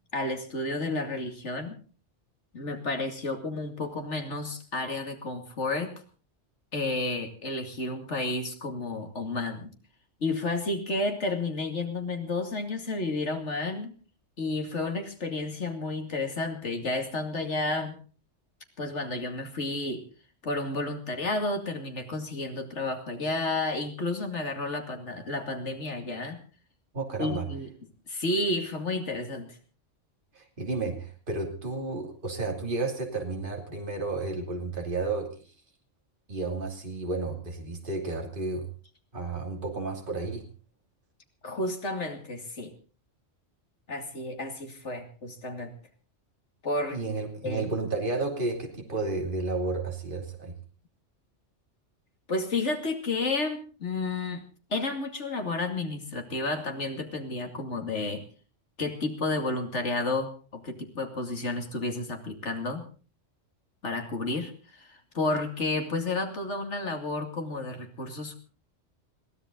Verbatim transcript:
al estudio de la religión, me pareció como un poco menos área de confort eh, elegir un país como Oman. Y fue así que terminé yéndome en dos años a vivir a Oman y fue una experiencia muy interesante. Ya estando allá, pues bueno, yo me fui por un voluntariado, terminé consiguiendo trabajo allá, incluso me agarró la, panda- la pandemia allá. Oh, caramba. Y sí, fue muy interesante. Y dime, pero tú, o sea, tú llegaste a terminar primero el voluntariado y, y aún así, bueno, decidiste quedarte ah, un poco más por ahí. Justamente sí, así, así fue, justamente. Y en el, en el Porque voluntariado, ¿qué, qué tipo de, de labor hacías ahí? pues fíjate que mm, era mucho labor administrativa, también dependía como de qué tipo de voluntariado o qué tipo de posición estuvieses aplicando para cubrir, porque pues era toda una labor como de recursos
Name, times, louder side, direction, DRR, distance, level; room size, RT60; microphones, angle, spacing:
voice 1, 0.1-1.8 2.5-5.9 6.7-9.7 10.2-13.9 14.4-18.0 18.8-20.0 20.4-26.4 27.2-27.7 28.1-29.5 41.4-42.7 43.9-45.7 46.6-47.0 47.4-47.7 52.3-54.4 54.7-58.3 58.8-62.9 63.8-64.5 64.8-68.3, left 2 dB, 70° left, 5 dB, 2.8 m, -31 dB
voice 2, 26.9-27.4 30.3-35.3 36.3-38.7 39.1-40.5 46.9-50.5, right 3 dB, 45° right, 2 dB, 3.0 m, -32 dB
22.0 x 16.0 x 3.9 m, 0.38 s
omnidirectional pair, 1.3 m